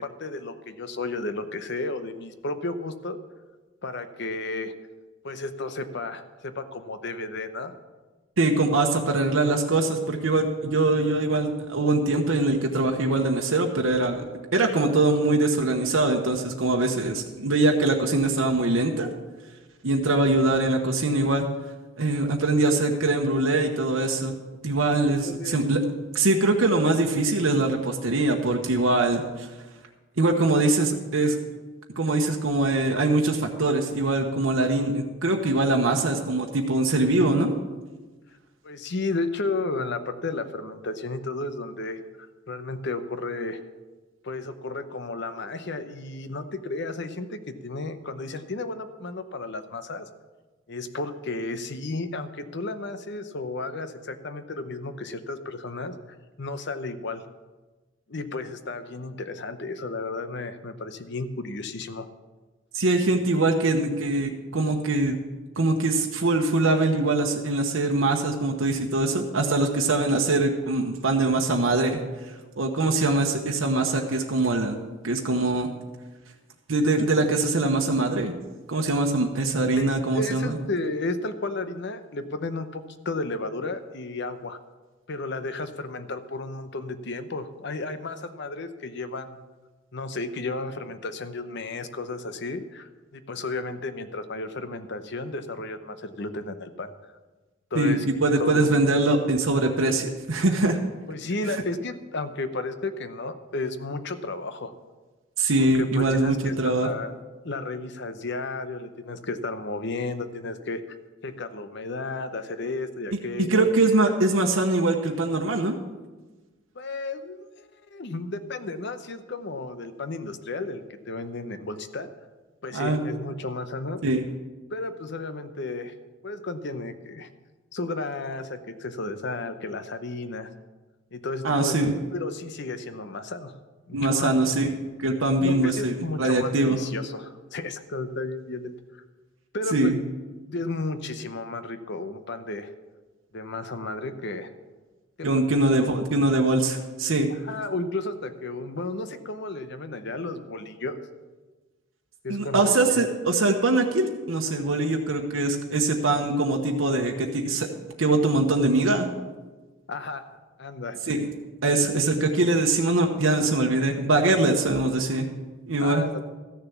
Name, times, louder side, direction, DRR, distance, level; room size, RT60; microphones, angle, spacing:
voice 1, 0.0-3.2 3.8-4.7 5.2-7.7 25.2-25.6 38.6-42.0 42.5-43.6 44.2-50.1 50.7-55.9 56.4-57.2 58.1-62.1 79.8-84.6 85.1-89.4 89.9-96.9 97.7-98.0 98.4-98.7 101.1-104.7 105.6-107.2 107.4-110.8 111.2-113.7 116.7-122.1 122.6-124.0 124.7-125.9 126.2-127.3 127.7-130.5 131.1-133.5 133.9-134.3 135.4-138.7 139.5-140.0 140.5-142.7 143.3-144.5 145.2-145.3 147.3-151.0 152.2-153.0 159.9-160.2 160.6-161.0 165.8-166.2, left 3 dB, 60° left, 11 dB, 0.8 m, -33 dB
voice 2, 8.4-14.2 14.5-19.1 19.8-21.5 22.0-24.4 24.6-25.8 26.1-29.5 30.2-31.4 32.0-37.5 62.7-65.2 65.6-72.0 72.6-74.8 75.0-75.7 76.7-78.3 78.7-80.6 97.8-100.8 105.4-106.9 113.5-115.7 122.7-123.0 124.0-124.2 131.4-131.9 133.9-134.7 135.0-136.8 139.7-140.0 145.2-147.3 152.3-157.7 158.0-159.1 161.1-161.3 161.6-165.3 165.7-166.0, right 2 dB, 90° right, 2 dB, 1.0 m, -23 dB
13.5 x 7.0 x 7.0 m, 1.2 s
head